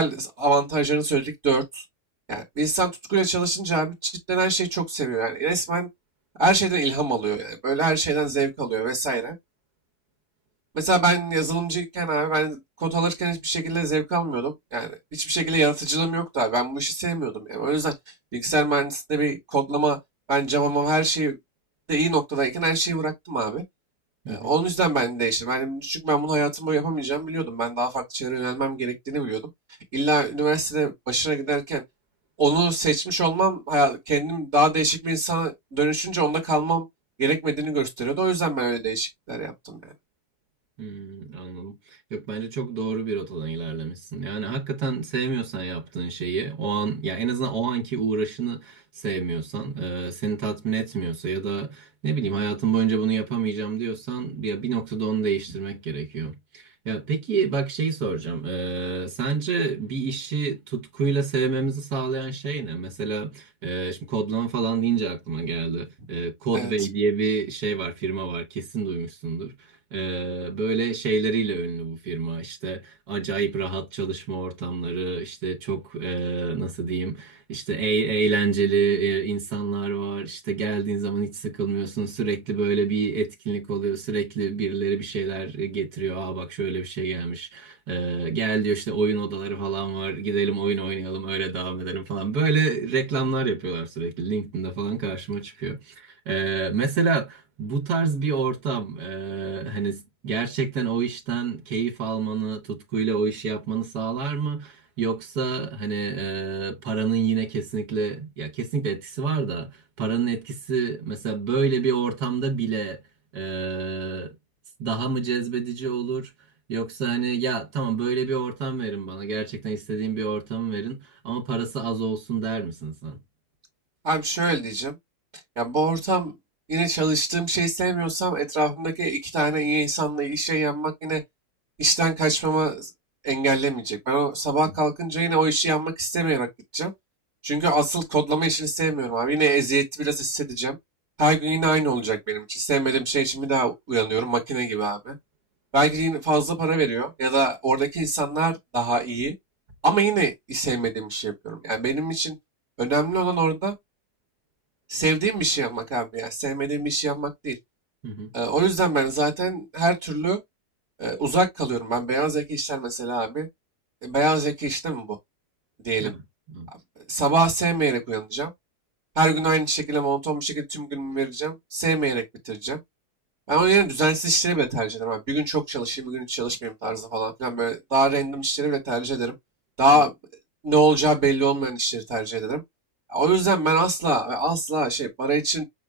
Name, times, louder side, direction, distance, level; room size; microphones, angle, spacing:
voice 1, 0.0-1.8 2.3-5.9 6.4-9.3 10.7-17.9 18.3-20.0 20.3-21.4 21.9-23.6 24.3-29.4 29.9-31.8 32.4-36.8 37.2-39.9 66.5-66.7 124.0-124.9 125.6-126.3 126.7-131.2 131.8-132.9 133.2-136.5 136.7-136.9 137.4-140.8 141.2-145.2 145.7-149.3 149.8-152.3 152.8-153.7 154.9-157.6 158.3-160.4 161.0-163.5 164.0-165.2 165.8-166.1 167.1-168.5 169.1-172.8 173.5-179.3 179.8-180.1 180.6-182.6 183.1-185.6, right 3 dB, 50° right, 1.6 m, -24 dB
voice 2, 40.8-113.0 113.3-114.4 114.8-116.3 116.7-123.2 158.0-158.3 166.0-166.2 166.5-166.7 179.9-180.0, right 5 dB, 75° right, 1.7 m, -27 dB
6.4 x 2.3 x 3.3 m
omnidirectional pair, 1.7 m